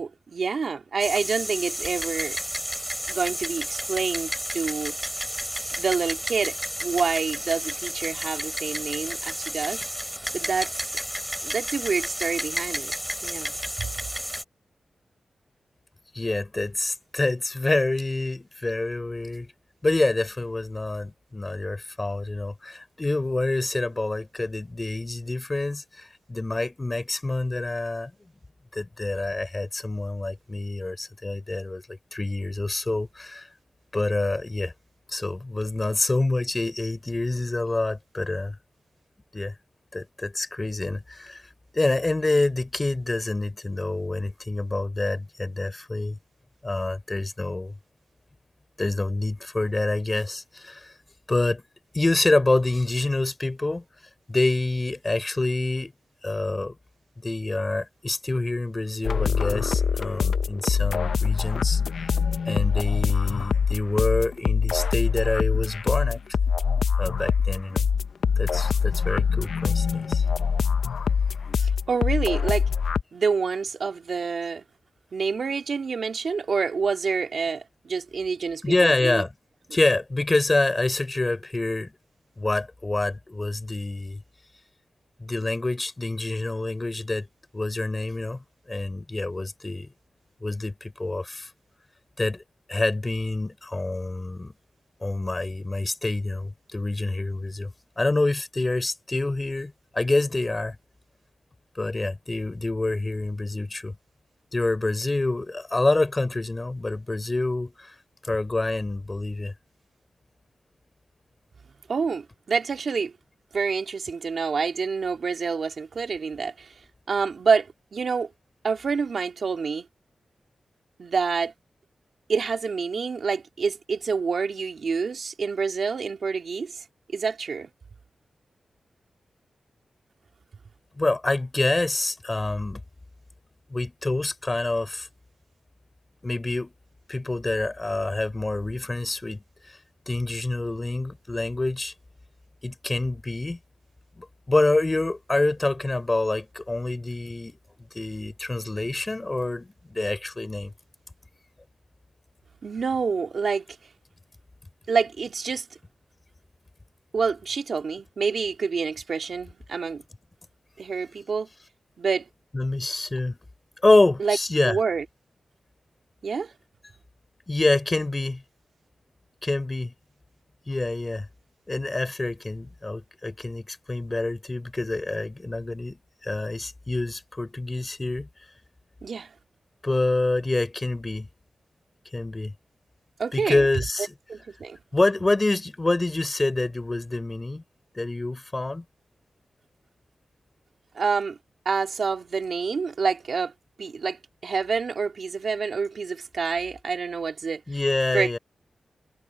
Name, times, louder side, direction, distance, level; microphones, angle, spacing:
voice 1, 0.0-2.4 3.1-4.9 5.8-9.9 10.3-10.7 11.4-12.9 13.2-13.5 13.8-13.9 71.6-72.7 73.1-74.6 75.1-79.2 111.9-113.1 113.5-116.7 117.1-118.3 118.6-119.9 121.0-121.5 122.3-126.8 127.1-127.7 152.6-153.6 154.9-155.7 157.1-160.0 160.8-161.5 162.0-162.3 164.2-164.4 164.6-165.0 166.2-166.5 179.0-179.3 183.2-183.6 184.3-184.8 190.9-191.4 191.6-193.5 193.8-197.6 198.1-198.3, right 5 dB, 60° right, 2.9 m, -27 dB
sound 1, 1.0-14.4, equal, ahead, 2.7 m, -32 dB
voice 2, 16.1-19.5 19.8-28.1 28.7-33.5 33.9-34.7 35.1-38.6 39.3-39.5 39.9-46.2 46.6-47.7 48.8-50.9 51.3-51.6 51.9-53.8 54.3-55.9 56.2-56.7 57.2-61.8 62.5-66.2 67.0-67.8 68.4-70.2 78.6-79.3 79.7-81.9 82.4-84.2 85.2-87.3 87.5-89.9 90.4-91.5 92.2-92.4 92.7-94.5 95.0-97.7 98.0-100.8 101.7-103.9 104.5-107.9 108.2-109.5 130.9-132.8 133.7-135.1 136.2-136.7 137.1-139.8 140.1-141.9 142.6-143.6 144.2-147.6 147.9-150.7 162.5-163.4 163.8-164.8 167.5-168.4 169.4-169.9 170.7-171.3 171.7-178.3 179.8-181.3 182.1-182.5 183.3-184.1 184.9-187.6 187.9-188.8 197.7-198.4, left 2 dB, 20° left, 4.1 m, -27 dB
sound 2, 59.0-73.0, left 6 dB, 70° left, 0.6 m, -24 dB
wide cardioid pair, 170°, 0 cm